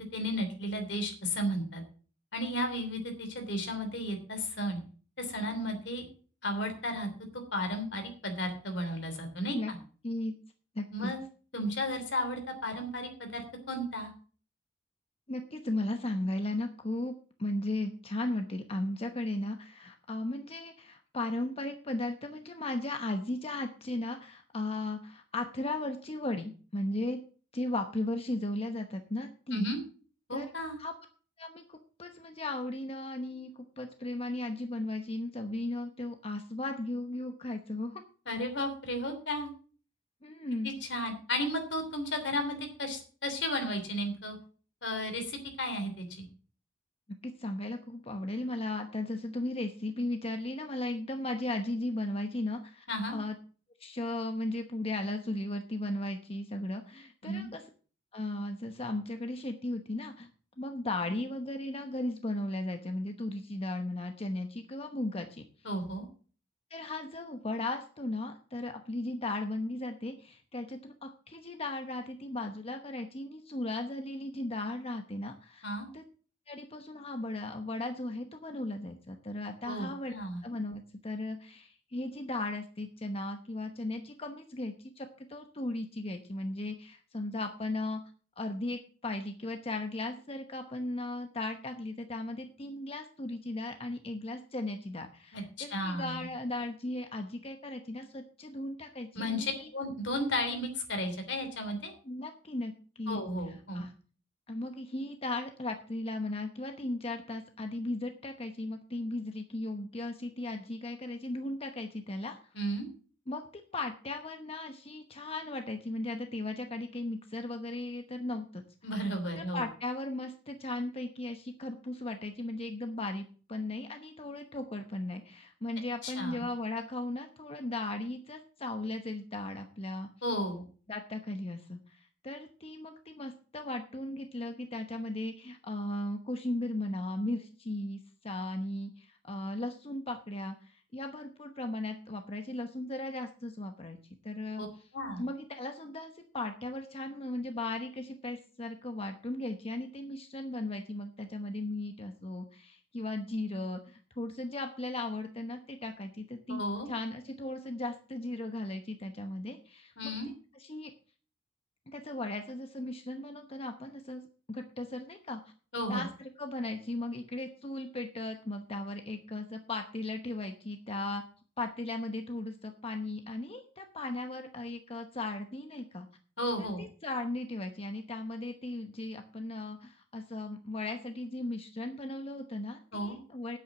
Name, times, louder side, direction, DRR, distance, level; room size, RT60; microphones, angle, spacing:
voice 1, 0.1-1.8 2.3-4.8 5.2-6.0 6.4-7.1 7.3-9.7 10.9-11.2 11.5-14.1 29.5-29.8 30.3-30.8 38.3-39.5 40.6-44.4 44.8-46.3 52.9-53.2 57.2-57.5 65.6-66.0 75.6-75.9 79.7-80.4 95.3-95.4 95.7-96.2 99.1-101.9 103.1-103.8 112.5-112.9 118.8-119.6 126.0-126.4 130.2-130.6 144.6-144.7 144.9-145.2 156.5-156.9 160.0-160.3 165.7-166.1 176.4-176.8 182.9-183.2, equal, 70° left, 5 dB, 3.2 m, -34 dB
voice 2, 10.7-11.1 15.3-17.1 17.4-27.2 27.5-29.7 30.3-30.5 30.8-30.9 31.4-38.0 40.2-40.7 47.2-52.9 53.1-53.3 53.8-57.6 58.1-60.3 60.6-65.4 66.7-75.7 75.9-76.0 76.5-80.1 80.4-88.0 88.4-99.7 102.0-103.2 103.7-103.9 104.5-112.5 113.3-118.6 119.4-130.1 130.9-144.0 144.2-144.6 145.2-160.9 161.9-165.5 165.9-171.2 171.6-176.1 176.6-183.6, left 2 dB, 30° left, 6 dB, 1.0 m, -36 dB
9.6 x 8.5 x 6.0 m, 0.40 s
head